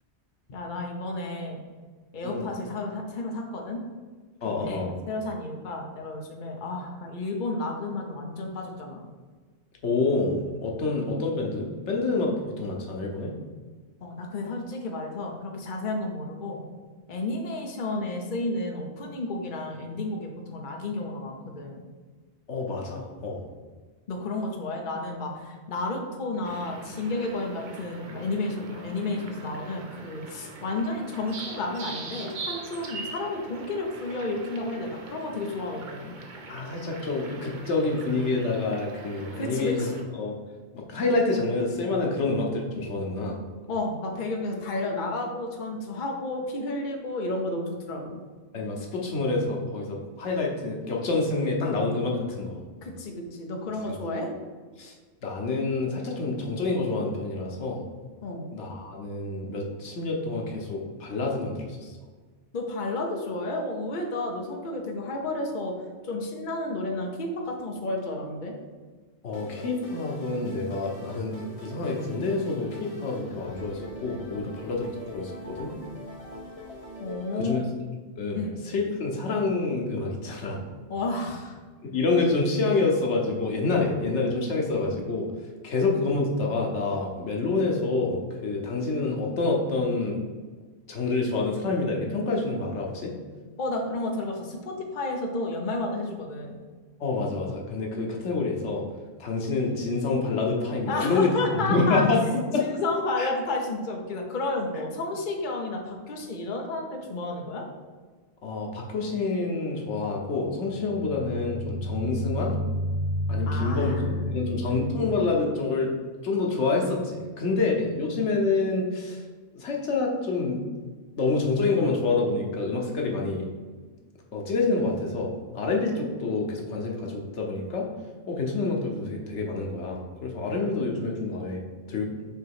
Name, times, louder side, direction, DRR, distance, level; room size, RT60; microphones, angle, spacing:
voice 1, 0.5-1.6 2.1-3.8 4.4-9.0 14.0-16.6 17.1-21.8 24.1-36.1 39.3-39.9 43.7-48.2 52.8-54.3 58.2-58.5 62.5-65.8 66.0-68.5 77.0-77.6 78.3-78.6 80.9-81.6 93.6-96.6 100.9-102.1 102.6-107.7 113.5-114.8, left 2 dB, 50° left, 1 dB, 0.9 m, -32 dB
voice 2, 4.4-4.9 9.8-13.3 22.5-23.4 36.5-39.9 40.2-40.4 40.7-43.4 48.5-52.6 53.9-54.0 54.8-54.9 55.2-57.8 58.5-62.0 69.2-75.7 77.4-77.6 78.2-78.4 78.6-80.6 81.8-85.3 85.6-90.2 90.9-93.1 97.0-98.8 99.2-102.6 103.2-103.3 108.4-112.6 113.3-115.9 116.2-119.2 119.5-120.6 121.2-123.5 124.3-127.9 128.3-131.6 131.9-132.1, left 3 dB, 90° left, 0 dB, 1.3 m, -27 dB
sound 1, 26.4-40.0, right 3 dB, 50° right, 0.8 m, -42 dB
sound 2, 69.3-77.3, equal, 30° left, 1.2 m, -42 dB
sound 3, 110.7-115.4, equal, 65° left, 2.3 m, -31 dB
6.8 x 3.0 x 4.7 m, 1.4 s
omnidirectional pair, 1.1 m